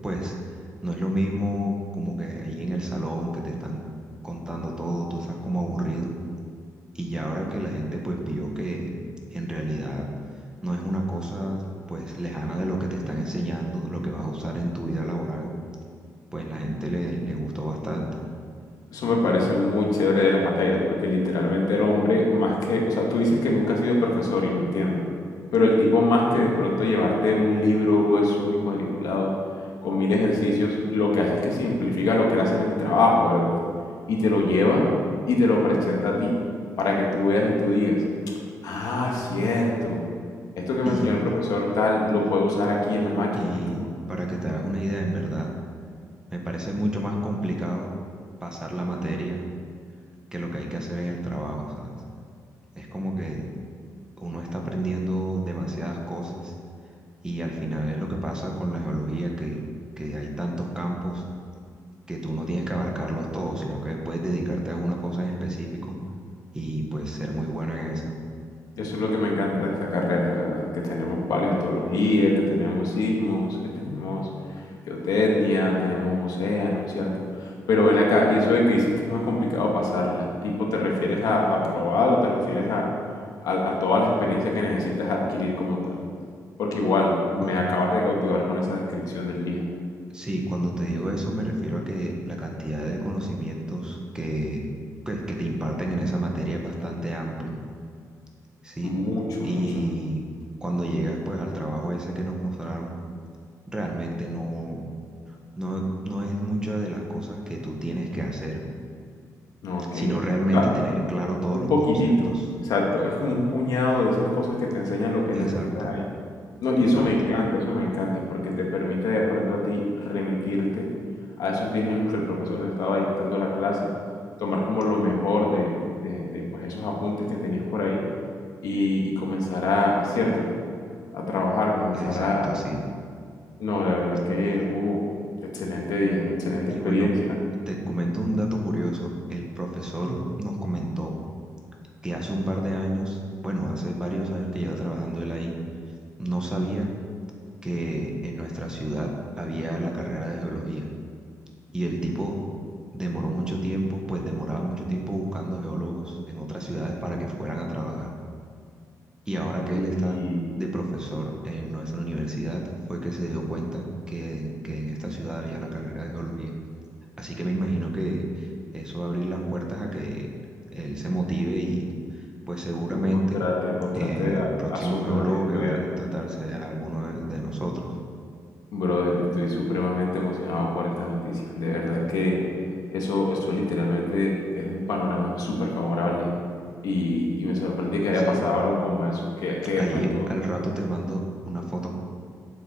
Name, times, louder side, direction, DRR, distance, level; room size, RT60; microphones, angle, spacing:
voice 1, 0.0-0.3 0.8-3.9 4.2-6.1 6.9-8.9 9.3-10.1 10.6-11.6 11.9-15.5 16.3-18.1 40.8-41.1 43.3-45.5 46.3-47.9 48.4-49.4 50.3-52.0 52.8-53.5 54.2-56.5 57.2-59.6 60.0-61.2 62.1-66.0 66.5-68.0 87.4-87.6 90.1-94.6 95.0-97.5 98.6-99.0 99.4-100.3 100.6-102.9 103.7-104.9 105.6-108.7 109.9-112.4 115.3-115.9 116.8-117.1 131.9-132.8 136.7-137.1 137.7-141.2 142.0-145.5 146.2-146.9 147.6-150.9 151.7-152.4 152.9-158.1 159.3-160.2 160.5-162.6 162.9-166.5 167.2-170.3 170.7-171.9 172.1-173.4 173.9-177.9 188.2-188.4 189.8-191.9, right 1 dB, 10° right, 0 dB, 1.6 m, -29 dB
voice 2, 18.9-25.0 25.5-29.3 29.8-33.5 34.1-34.9 35.3-36.3 36.8-38.0 38.6-40.0 40.6-43.9 68.8-82.9 83.4-86.0 86.6-89.6 98.8-99.8 109.6-110.1 110.5-110.6 111.5-116.0 116.6-120.9 121.4-123.9 124.4-128.0 128.6-130.5 131.1-132.5 133.6-135.0 135.4-137.4 159.6-160.6 173.1-175.2 175.5-175.8 178.7-182.4 182.9-186.3 186.8-190.2, left 2 dB, 80° left, -1 dB, 2.4 m, -24 dB
9.3 x 7.9 x 7.4 m, 2.2 s
wide cardioid pair, 155°, 6 cm